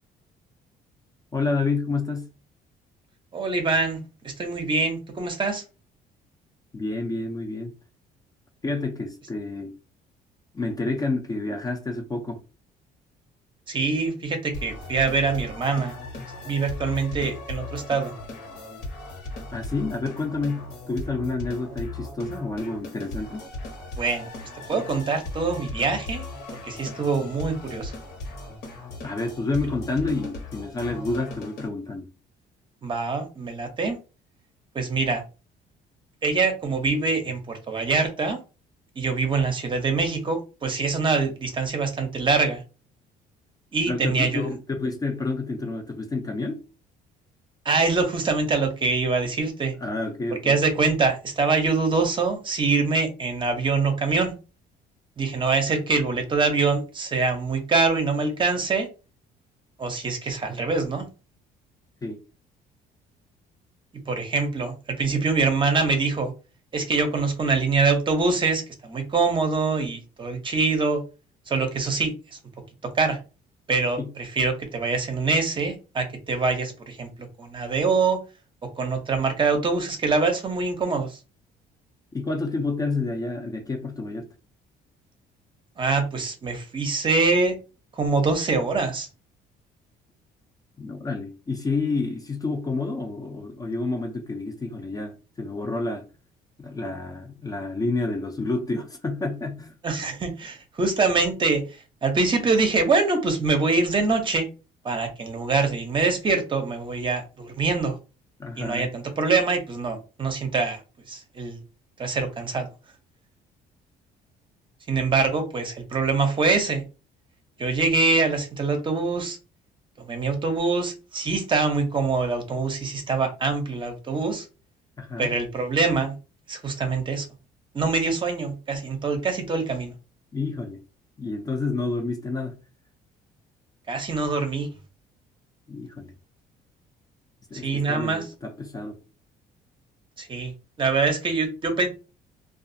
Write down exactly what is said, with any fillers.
Hola David, ¿cómo estás? Hola Iván, estoy muy bien. ¿Tú cómo estás? Bien, bien, muy bien. Fíjate que este, me enteré que, que viajaste hace poco. Sí, fíjate que fui a ver a mi hermana. es- Vive actualmente en otro estado. ¿Ah, sí? A ver, cuéntame, ¿tuviste alguna anécdota ahí chistosa o algo interesante? Bueno, pues te puedo contar todo mi viaje porque sí estuvo muy curioso. A ver, pues venme contando y si me salen dudas te voy preguntando. Va, me late. Pues mira, ella como vive en Puerto Vallarta y yo vivo en la Ciudad de México, pues sí es una distancia bastante larga. Y Pero te tenía fuiste, yo... te fuiste, perdón que te interrumpa, ¿te fuiste en camión? Ah, es lo justamente a lo que iba a decirte. Ah, ok, Porque haz ok. de cuenta, estaba yo dudoso si irme en avión o camión. Dije, no va a ser que el boleto de avión sea muy caro y no me alcance, o si es que es al revés, ¿no? Sí. Y por ejemplo, al principio mi hermana me dijo, es que yo conozco una línea de autobuses que está muy cómodo y todo el chido, solo que eso sí, es un poquito cara, pero Sí. prefiero que te vayas en un S a que te vayas, por ejemplo, con A D O o con otra marca de autobuses que la verdad son muy incómodos. ¿Y cuánto tiempo te haces de allá, de aquí a Puerto Vallarta? Ah, pues me hice como doce horas. No, órale. ¿Y si, si estuvo cómodo o, o llegó un momento en que dijiste, híjole, ya se me borró la, la, la línea de los glúteos? Justamente al principio dije, bueno, pues me voy a ir de noche para que en lugar de irme despierto, me voy ya durmiendo y no Ajá. haya tanto problema y pues no, no sienta pues el trasero cansado. Sin embargo, pues el problema fue ese. Yo llegué a la central de autobús, tomé mi autobús, sí estaba muy cómodo el autobús y sí estaba amplio el autobús, Ajá. pero el problema es justamente eso. No me dio sueño casi en todo, casi todo el camino. Híjole. Y entonces no dormiste nada. Casi no dormí. Híjole. Es, es que Sí, está nada medio, más. está pesado. Sí, la verdad es que yo, yo pe-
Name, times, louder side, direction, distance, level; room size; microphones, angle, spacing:
voice 1, 1.3-2.3 6.7-7.7 8.6-9.7 10.5-12.4 19.5-23.4 29.0-32.1 43.9-46.6 49.8-50.6 62.0-62.2 74.0-74.1 82.1-84.3 90.8-96.0 96.6-99.7 108.4-108.9 125.0-125.3 130.3-130.8 131.2-132.6 135.7-136.1 137.5-139.0, left 3 dB, 20° left, 0.4 m, -29 dB
voice 2, 3.3-5.6 13.7-15.9 16.4-18.1 24.0-24.3 24.7-26.3 26.6-27.9 32.8-34.0 34.7-35.2 36.2-38.4 39.0-42.6 43.7-44.5 47.6-49.7 50.4-54.3 55.2-58.9 59.8-61.1 64.1-66.3 66.7-71.0 71.5-72.4 72.8-73.2 73.7-78.2 78.8-81.2 85.8-87.5 87.9-89.1 99.8-104.5 104.8-108.0 108.6-110.8 111.1-111.6 112.0-112.7 114.9-116.8 117.6-119.4 120.0-124.5 125.2-126.1 126.5-127.3 127.7-129.9 133.9-134.7 137.6-138.3 140.2-140.5 140.8-141.9, right 4 dB, 30° right, 0.6 m, -24 dB
sound 1, 14.5-31.7, left 2 dB, 70° left, 1.1 m, -37 dB
2.3 x 2.3 x 2.6 m
cardioid pair, 110°, 17 cm